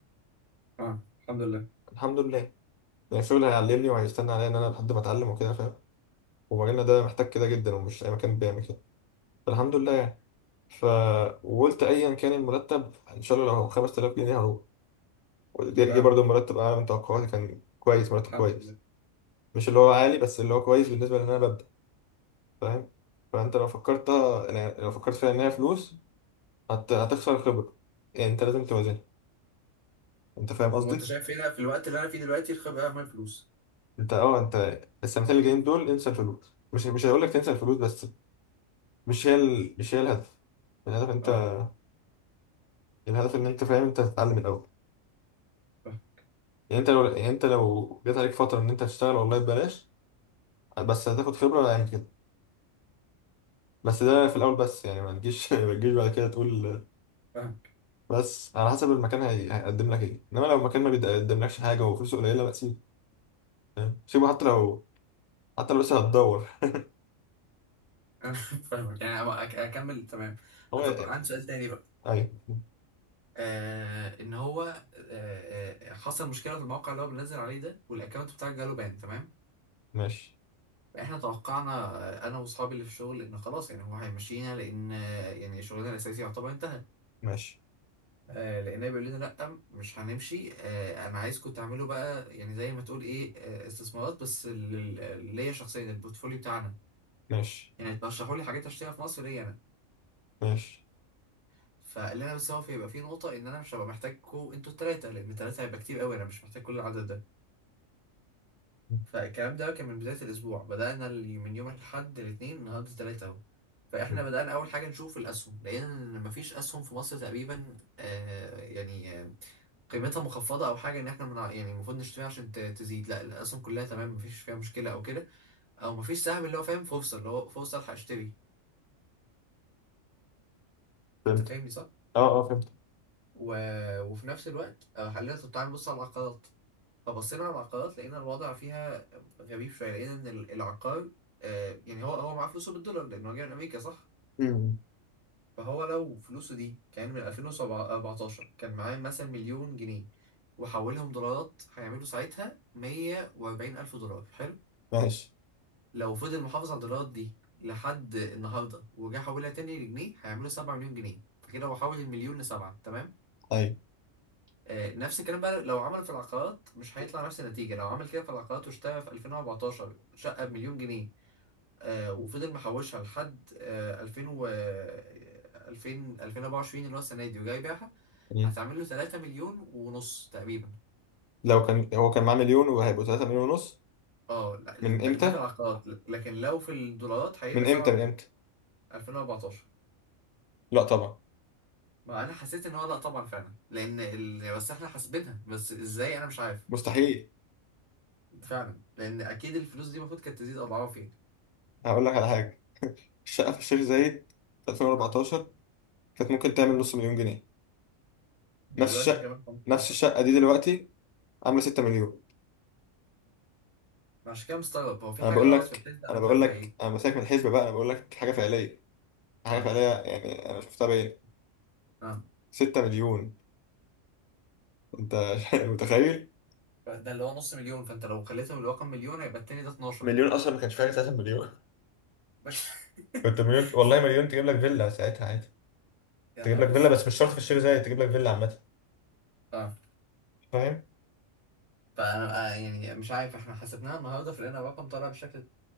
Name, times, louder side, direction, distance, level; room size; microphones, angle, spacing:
voice 1, 1.3-1.6 15.9-16.1 18.3-18.7 30.6-33.4 41.2-41.4 45.8-46.0 57.3-57.5 68.2-71.8 73.3-79.3 80.9-86.8 88.3-96.7 97.8-99.5 101.9-107.2 109.1-113.4 113.9-119.6 119.9-128.3 131.5-131.8 133.3-136.3 137.1-141.1 141.4-144.0 145.6-150.0 150.6-154.6 155.9-157.3 157.6-161.2 161.5-163.1 164.7-171.1 171.8-177.9 178.4-180.7 184.3-188.1 188.9-189.6 192.0-196.6 198.4-201.1 205.0-205.1 208.7-209.8 214.2-216.6 219.5-219.7 222.0-222.3 226.9-230.1 232.4-232.9 233.1-233.3 233.5-233.7 236.4-236.7 239.5-239.7 242.0-245.4, right 2 dB, 55° right, 2.6 m, -36 dB
voice 2, 2.0-2.5 3.1-5.8 6.5-8.8 9.5-10.1 10.7-14.6 15.6-17.6 17.9-18.6 19.5-21.6 22.6-22.9 23.3-25.9 26.7-27.7 28.1-29.0 30.4-31.0 34.0-36.4 36.7-38.1 39.1-40.3 40.9-41.7 43.1-44.7 46.7-49.8 50.8-52.0 53.8-56.8 58.1-62.8 63.8-64.8 65.6-66.8 70.7-71.1 72.1-72.6 79.9-80.3 87.2-87.5 97.3-97.6 100.4-100.8 108.9-109.0 131.3-131.5 132.1-132.6 144.4-144.8 154.9-155.2 163.5-163.8 167.0-167.1 178.3-178.5 181.4-183.7 184.8-185.4 187.5-188.2 190.7-191.1 196.7-197.3 201.8-202.5 202.8-203.0 203.3-204.2 204.7-205.5 206.2-207.4 208.8-209.2 209.7-210.9 211.4-212.2 215.2-215.7 216.1-218.8 219.4-221.1 222.5-223.3 225.0-226.3 230.0-231.5 232.5-232.7 233.2-235.4 236.4-238.6 240.5-240.8, left 11 dB, 75° left, 1.0 m, -25 dB
5.5 x 2.6 x 3.2 m
omnidirectional pair, 1.4 m